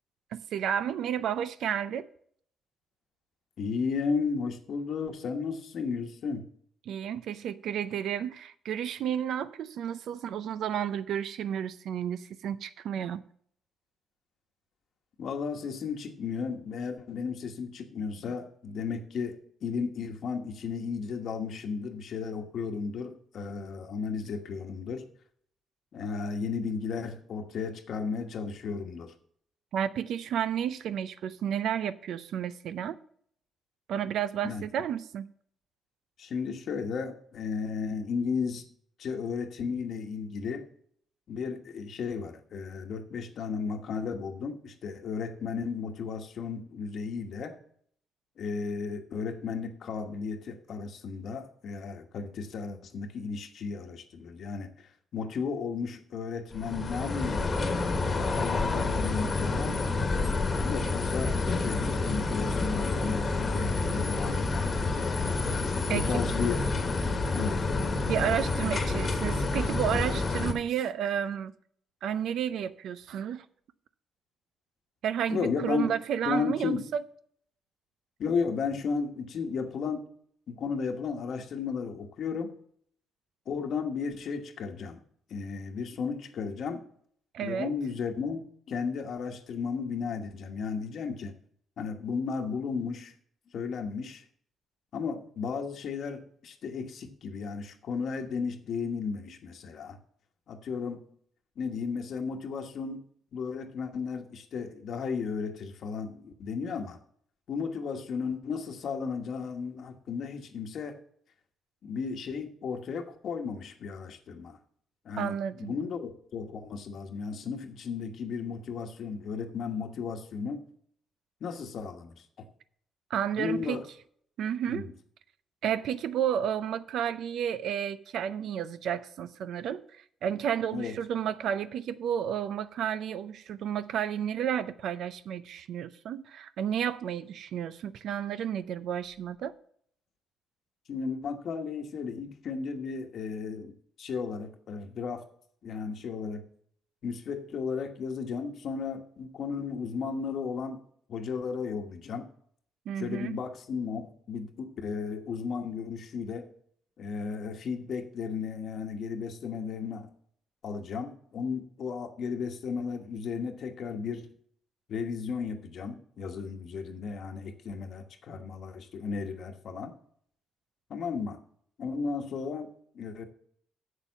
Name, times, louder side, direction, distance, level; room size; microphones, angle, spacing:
voice 1, 0.3-2.1 6.9-13.2 29.7-33.0 33.9-35.3 65.9-66.1 68.1-71.5 72.0-73.5 75.0-77.0 87.3-87.7 115.2-115.7 123.1-123.8 124.4-124.9 125.6-139.5 152.9-153.4, right 9 dB, 75° right, 0.4 m, -31 dB
voice 2, 3.6-6.5 15.2-25.1 25.9-29.1 34.4-34.6 36.2-38.6 39.0-40.7 41.3-47.6 48.4-54.7 55.1-57.4 58.1-59.8 60.6-64.9 65.9-66.6 67.3-67.7 75.3-75.9 76.2-76.8 78.2-80.1 80.5-82.5 83.5-85.0 85.3-86.8 87.4-91.3 91.8-93.1 93.5-94.2 94.9-100.0 100.5-101.0 101.6-103.0 103.3-107.0 107.5-111.0 111.8-114.6 115.0-120.6 121.4-122.5 123.4-123.8 124.7-124.9 130.7-130.9 140.9-145.2 145.6-146.4 147.0-150.8 151.1-152.3 153.0-156.5 157.0-160.1 160.6-164.3 164.9-169.9 170.9-171.4 171.8-172.7 172.9-173.3, left 5 dB, 65° left, 1.2 m, -34 dB
sound 1, 56.5-70.5, left 3 dB, 35° left, 1.3 m, -29 dB
7.3 x 6.6 x 7.1 m
cardioid pair, 90°, 0 cm